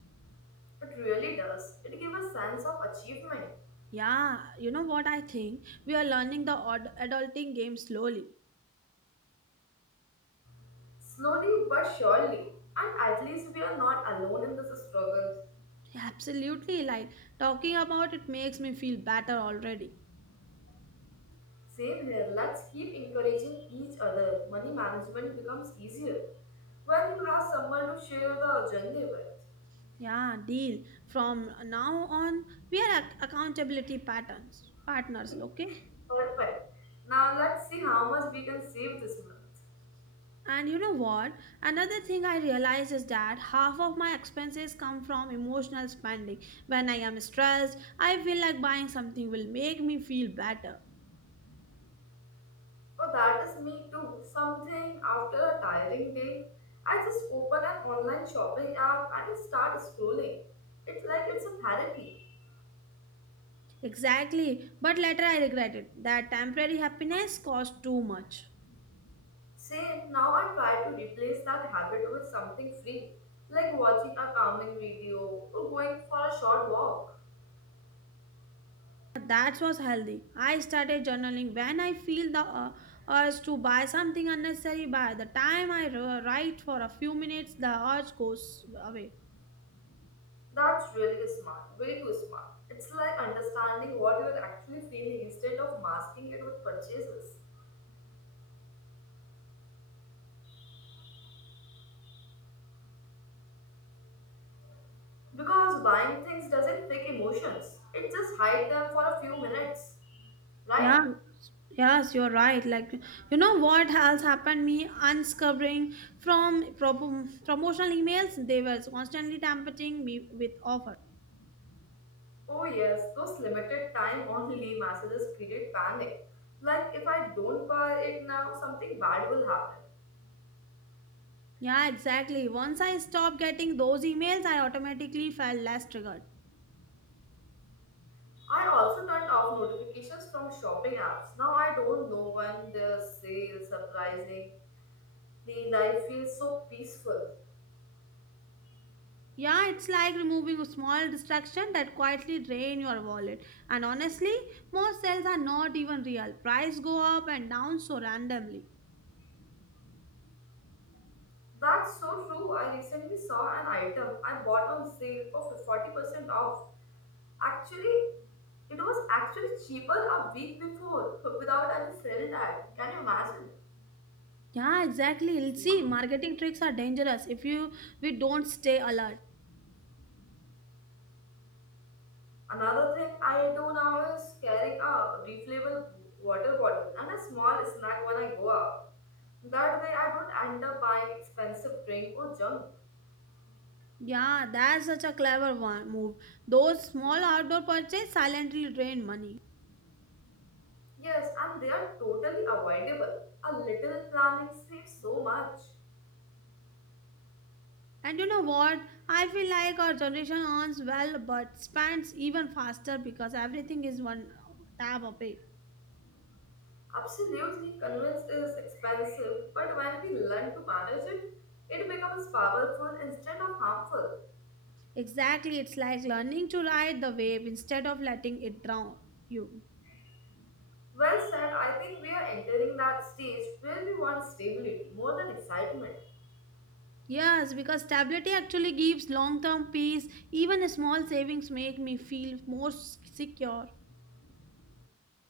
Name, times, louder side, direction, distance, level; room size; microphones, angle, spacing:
voice 1, 0.8-3.5 11.2-12.5 12.8-15.3 20.7-20.9 21.8-26.2 26.9-29.3 35.3-35.4 35.7-35.8 36.1-36.6 37.1-39.4 46.3-46.5 51.4-51.5 53.0-56.4 56.9-60.4 60.9-62.3 68.6-68.8 69.7-73.1 73.5-77.0 88.9-89.0 90.5-97.2 100.5-101.8 102.1-102.2 105.3-109.7 110.1-110.3 110.7-110.9 121.7-121.8 122.5-126.1 126.6-129.8 138.4-144.5 145.5-147.3 159.8-160.0 160.6-160.7 161.6-166.6 167.4-168.0 168.7-173.5 179.6-179.7 180.2-180.3 182.5-188.8 189.4-192.7 201.0-205.5 216.9-221.2 221.7-224.1 230.3-230.5 230.9-235.9, left 2 dB, 70° left, 5.2 m, -31 dB
voice 2, 3.9-8.3 15.9-19.9 30.0-34.5 34.9-35.8 40.5-50.8 63.8-68.4 79.1-89.1 110.8-111.1 111.7-121.0 131.6-136.2 149.4-158.7 174.5-179.2 194.0-199.4 208.0-214.5 214.8-215.4 225.0-229.0 229.3-229.6 237.1-243.7, right 5 dB, 40° right, 0.6 m, -30 dB
16.0 x 15.0 x 5.0 m
head